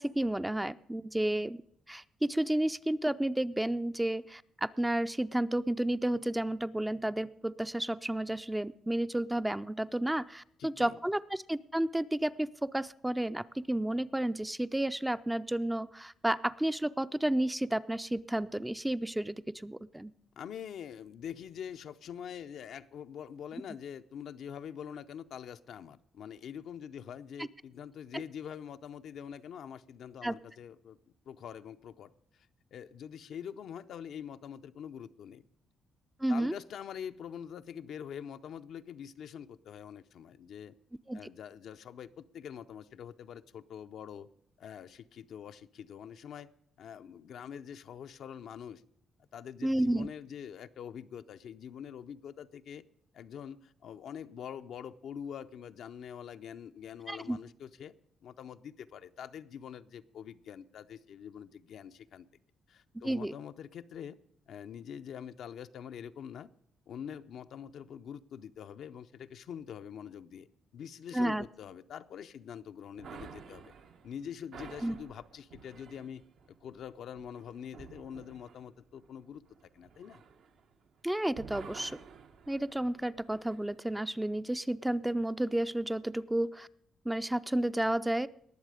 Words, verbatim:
ছে কি মনে হয় যে কিছু জিনিস কিন্তু আপনি দেখবেন যে আপনার সিদ্ধান্তও কিন্তু নিতে হচ্ছে যেমনটা বললেন তাদের প্রত্যাশা সবসময় যে আসলে মেনে চলতে হবে এমনটা তো না। তো জি, জি। যখন আপনার সিদ্ধান্তের দিকে আপনি ফোকাস করেন, আপনি কি মনে করেন যে সেটাই আসলে আপনার জন্য বা আপনি আসলে কতটা নিশ্চিত আপনার সিদ্ধান্ত নিয়ে সেই বিষয়ে যদি কিছু বলতেন? আমি দেখি যে সবসময় এক ব বলে না যে, "তোমরা যেভাবেই বলো না কেন তাল গাছটা আমার।" মানে এইরকম যদি হয় যে সিদ্ধান্ত যে যেভাবে মতামতই দেও না কেন আমার সিদ্ধান্ত আমার আচ্ছা। কাছে প্র প্রখর এবং প্রকট। এ যদি সেইরকম হয় তাহলে এই মতামতের কোনো গুরুত্ব নেই। হু, তাল হু। গাছটা আমার এই প্রবণতা থেকে বের হয়ে মতামতগুলোকে বিশ্লেষণ করতে হয় অনেক সময়। যে জি, অ্যা জি। যা যা সবাই প্রত্যেকের মতামত সেটা হতে পারে ছোট, বড়, অ্যা শিক্ষিত, অশিক্ষিত। অনেক সময় অ্যা গ্রামের যে সহজ সরল মানুষ, তাদের যে হুম, হুম। জীবনের যে একটা অভিজ্ঞতা, সেই জীবনের অভিজ্ঞতা থেকে একজন অ অনেক বড়, বড় পড়ুয়া কিংবা জাননেওয়ালা জ্ঞান জ্ঞানওয়ালা হ্যাঁ। মানুষকেও সে মতামত দিতে পারে। তাদের জীবনের যে অভিজ্ঞান, তাদের সেই জীবনের যে জ্ঞান সেখান থেকে। তো জি, জি। মতামতের ক্ষেত্রে অ্যা নিজেই যে আমি তালগাছটা আমার এরকম না। অন্যের মতামতের উপর গুরুত্ব দিতে হবে এবং সেটাকে শুনতে হবে মনোযোগ দিয়ে। বিশ্লেষণ হ্যাঁ, করতে আচ্ছা। হবে। তারপরে সিদ্ধান্ত গ্রহণের দিকে যেতে হবে। নিজে শু যেটা হুম। শুধু ভাবছি সেটা যদি আমি কোট্রা করার মনোভাব নিয়ে যেতে অন্যদের মতামতের তো কোনো গুরুত্ব থাকে না, তাই না? হ্যাঁ, এটা তো অবশ্যই। এটা চমৎকার একটা কথা বলেছেন। আসলে নিজের সিদ্ধান্তের মধ্য দিয়ে আসলে যতটুকু মানে স্বাচ্ছন্দ্যে যাওয়া যায়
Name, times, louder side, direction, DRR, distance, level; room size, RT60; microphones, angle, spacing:
voice 1, 0.0-1.6 1.9-20.1 28.1-28.2 30.2-30.3 36.2-36.5 41.1-41.2 49.6-50.1 57.1-57.4 63.0-63.3 71.1-71.4 74.8-75.0 81.0-82.0 82.5-86.7 87.1-88.3, right 1 dB, 10° right, 12 dB, 0.4 m, -31 dB
voice 2, 10.6-11.0 20.4-31.0 31.2-35.4 36.3-40.7 41.1-44.3 44.6-46.5 46.8-48.8 49.3-52.8 53.1-57.9 58.2-62.3 62.7-64.2 64.5-66.5 66.9-70.5 70.7-73.7 74.0-76.2 76.6-79.4 79.7-80.2, left 8 dB, 70° left, 9 dB, 0.6 m, -45 dB
sound 1, 73.0-81.0 81.3-83.6, right 6 dB, 70° right, 1.1 m, -52 dB
20.0 x 7.4 x 4.9 m, 0.71 s
cardioid pair, 90°, 0 cm